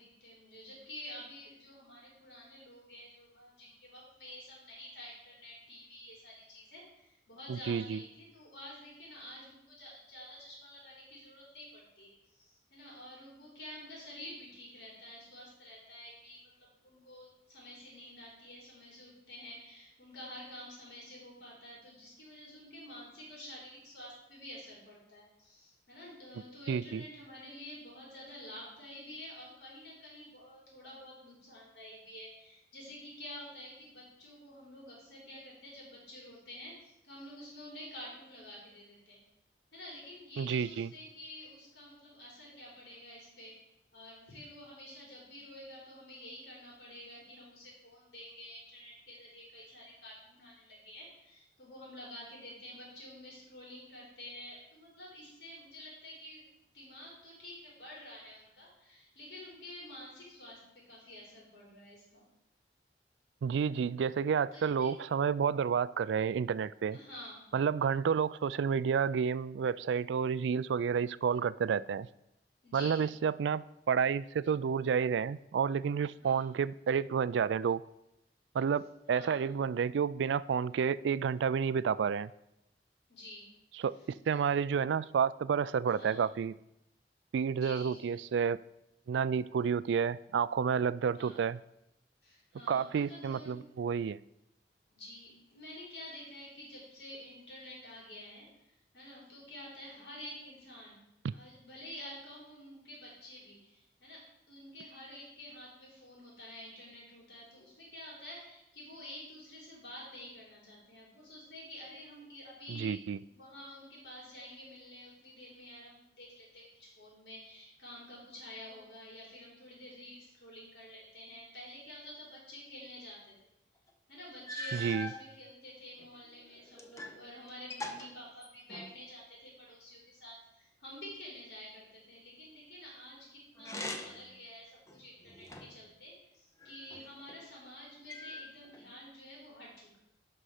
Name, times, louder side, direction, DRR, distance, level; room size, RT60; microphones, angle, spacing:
voice 1, 0.0-12.1 12.4-39.2 39.7-43.5 43.9-56.4 56.7-62.2 64.5-64.9 66.9-67.4 72.6-73.1 76.2-76.5 79.1-79.5 83.1-83.5 84.3-84.4 85.8-86.3 87.5-88.1 91.2-91.4 92.2-93.6 94.9-101.0 101.3-104.2 104.5-113.0 113.3-123.3 124.1-140.0, left 1 dB, 75° left, -4 dB, 4.2 m, -49 dB
voice 2, 7.5-8.0 26.7-27.0 40.4-40.9 63.4-67.0 67.5-72.1 72.7-77.8 78.5-82.3 83.8-83.9 84.3-86.5 87.3-88.6 89.1-91.6 92.7-94.2 101.2-101.3 112.7-113.2 124.7-125.1, right 6 dB, 85° right, 18 dB, 0.3 m, -30 dB
sound 1, 123.9-124.0 124.5-125.2 126.0-127.2 127.5-129.0 133.6-134.3 134.9-135.9 136.6-137.4 138.1-138.8, left 1 dB, 15° left, 0.7 m, -42 dB
11.5 x 5.5 x 4.9 m, 0.85 s
head